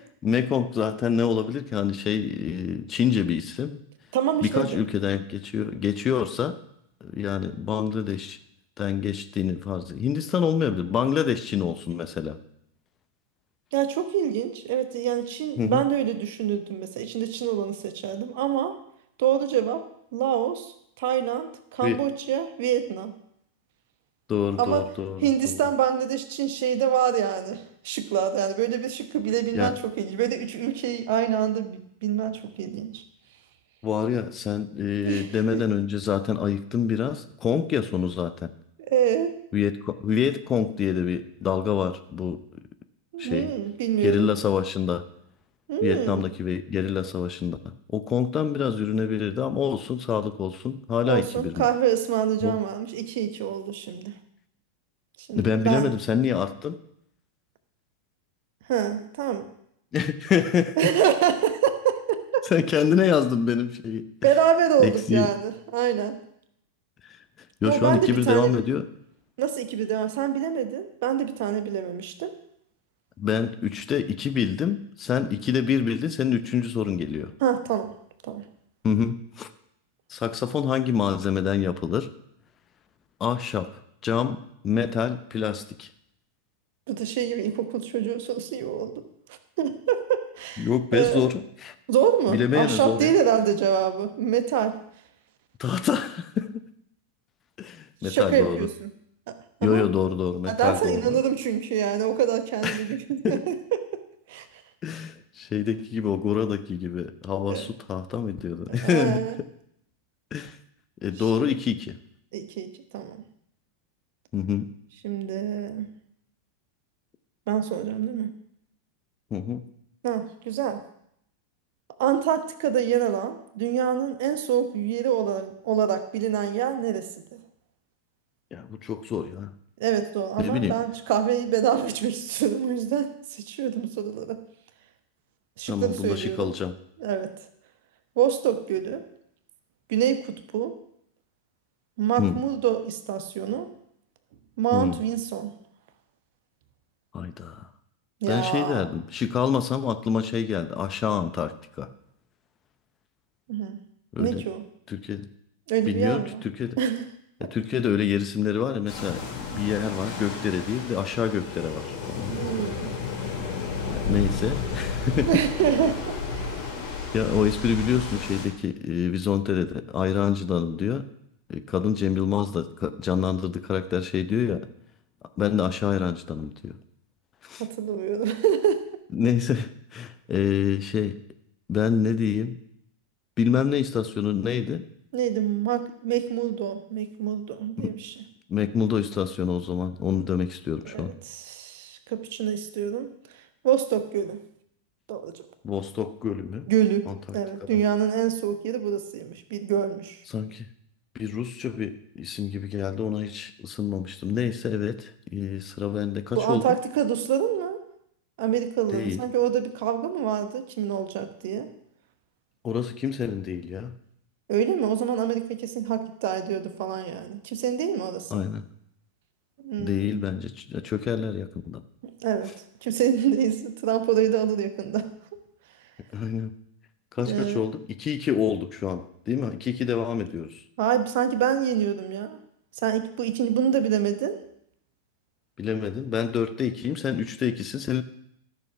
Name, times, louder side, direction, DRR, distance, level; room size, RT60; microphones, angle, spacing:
voice 1, 0.2-3.8 4.4-6.6 7.0-8.4 8.8-12.4 15.6-15.8 21.8-22.0 24.3-25.6 29.5-29.8 33.8-38.5 39.5-42.4 43.2-43.5 44.0-45.0 45.8-51.7 52.4-52.6 55.4-56.8 59.9-60.8 62.4-64.1 64.8-65.3 67.6-68.8 73.2-77.3 78.8-79.5 80.1-82.1 83.2-83.7 84.0-85.9 90.6-91.7 92.3-93.1 95.6-96.7 97.6-98.7 99.6-101.2 102.6-103.0 103.2-103.4 104.8-109.2 110.3-110.6 111.0-112.0 114.3-114.7 119.3-119.6 128.5-129.5 130.4-130.7 135.7-136.8 142.2-142.4 144.7-145.0 147.1-147.7 148.3-151.9 154.1-154.4 154.9-155.3 155.9-156.8 157.5-162.5 163.9-165.3 167.1-171.0 171.5-174.7 175.4-176.7 177.4-177.7 179.1-181.2 181.7-182.6 183.4-184.8 187.8-187.9 188.5-191.1 195.6-196.7 197.1-197.2 197.6-197.7 200.3-200.7 201.1-206.6 208.9-209.2 212.6-213.9 218.3-218.6 219.8-221.8 226.1-226.5 227.1-230.6 235.6-238.0, left 8 dB, 25° left, 10 dB, 0.7 m, -26 dB
voice 2, 4.1-4.7 13.7-18.7 19.2-19.8 20.1-23.1 24.6-24.8 25.2-33.0 35.0-35.6 38.9-39.3 43.1-44.3 45.7-46.2 51.0-54.1 55.3-55.9 58.7-59.5 60.8-62.5 64.2-66.2 67.6-68.5 69.4-72.3 77.4-77.9 78.2-78.4 86.9-88.9 89.3-91.3 91.9-94.8 98.0-98.9 99.3-99.4 99.6-99.9 100.5-104.0 104.3-104.5 107.5-107.7 108.7-109.3 112.3-113.2 115.0-115.9 117.5-118.3 120.0-120.8 122.0-127.1 127.3-127.4 129.8-134.4 135.6-136.5 137.0-137.3 138.2-139.0 139.9-140.7 142.0-143.7 144.6-145.5 148.2-148.9 153.5-153.8 154.2-154.6 155.7-156.4 156.8-157.1 157.4-157.5 159.5-159.6 162.3-162.9 165.2-166.5 177.6-178.8 185.1-188.1 190.8-193.1 193.6-194.4 195.1-195.3 196.7-197.1 197.3-200.2 206.3-207.8 208.4-211.7 214.5-218.4 219.6-220.2 222.0-222.5 222.8-225.1 227.2-227.6 230.8-232.4 232.8-234.4, right 10 dB, 50° right, 11 dB, 1.0 m, -25 dB
sound 1, 158.9-168.5, left 4 dB, 45° left, 3.4 m, -31 dB
13.5 x 6.8 x 6.0 m, 0.71 s
figure-of-eight pair, 90°, 0 cm